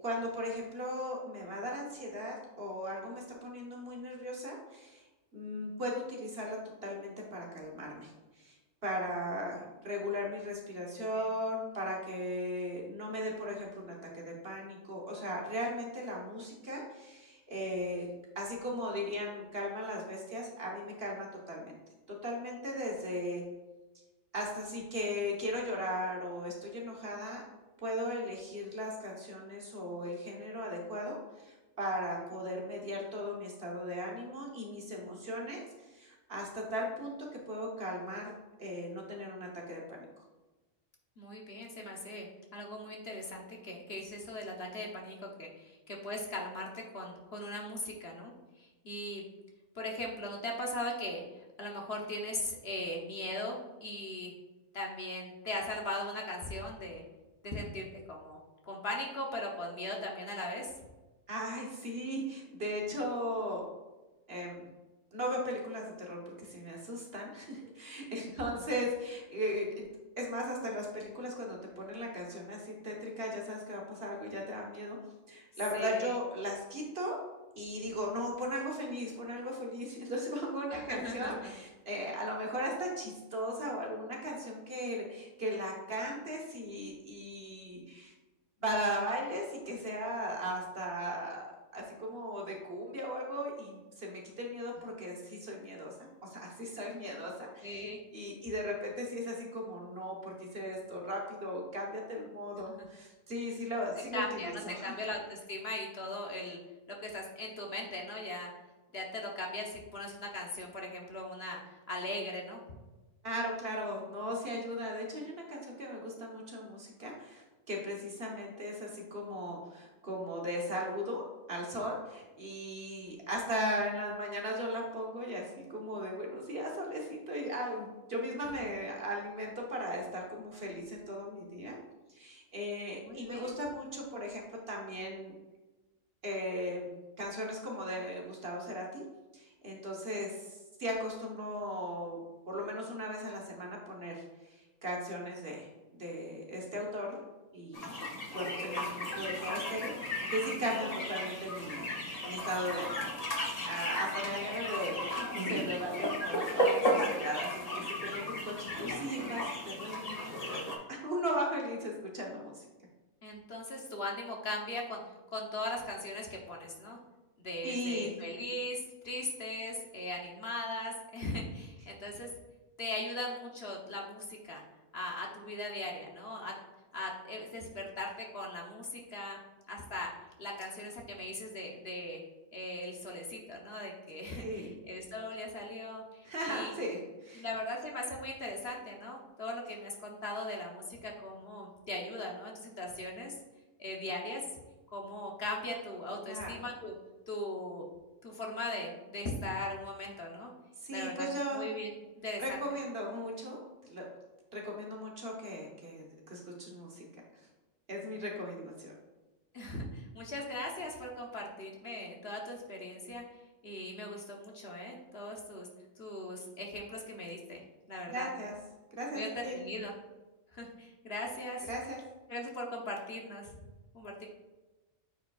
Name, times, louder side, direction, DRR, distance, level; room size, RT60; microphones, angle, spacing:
voice 1, 0.0-5.0 5.3-8.1 8.4-8.6 8.8-21.7 22.1-23.4 24.3-27.4 27.8-38.3 38.6-40.0 61.3-63.6 64.3-64.7 65.1-69.9 70.2-75.0 75.3-77.2 77.6-88.1 88.6-91.5 91.7-95.9 96.2-97.8 98.1-104.9 113.2-131.8 132.1-135.3 136.2-139.0 139.3-140.5 140.8-142.2 142.5-145.7 146.0-147.2 147.5-148.0 148.3-152.0 152.3-153.0 153.6-162.6 167.6-168.2 184.4-184.7 186.2-187.4 196.2-196.5 200.8-201.7 202.4-204.0 204.5-207.0 207.9-208.9 218.1-218.5 218.9-219.6 221.7-222.0, equal, 50° right, -1 dB, 1.4 m, -37 dB
voice 2, 41.2-42.3 42.5-48.3 48.6-49.2 49.7-54.3 54.7-57.0 57.4-58.4 58.7-60.7 68.3-68.6 75.7-76.2 80.7-81.5 81.9-82.0 97.6-98.0 102.8-102.9 103.4-103.5 104.1-106.6 107.0-108.5 108.9-112.6 128.6-128.7 133.0-133.6 154.3-154.4 158.6-158.7 163.2-165.0 165.3-167.0 167.4-172.3 172.8-174.6 174.9-176.5 176.9-179.4 179.7-180.1 180.4-182.2 182.5-186.7 187.3-193.3 193.8-194.4 194.9-196.9 197.3-197.9 198.2-200.5 200.9-201.9 202.2-202.6 209.5-213.2 213.6-215.7 216.0-217.6 217.9-218.3 219.1-219.9 220.5-221.7 222.3-223.5 223.9-224.3, left 1 dB, 50° left, 0 dB, 1.1 m, -39 dB
sound 1, 147.7-160.7, equal, 30° left, 0.9 m, -35 dB
9.0 x 4.8 x 2.4 m, 1.1 s
omnidirectional pair, 1.4 m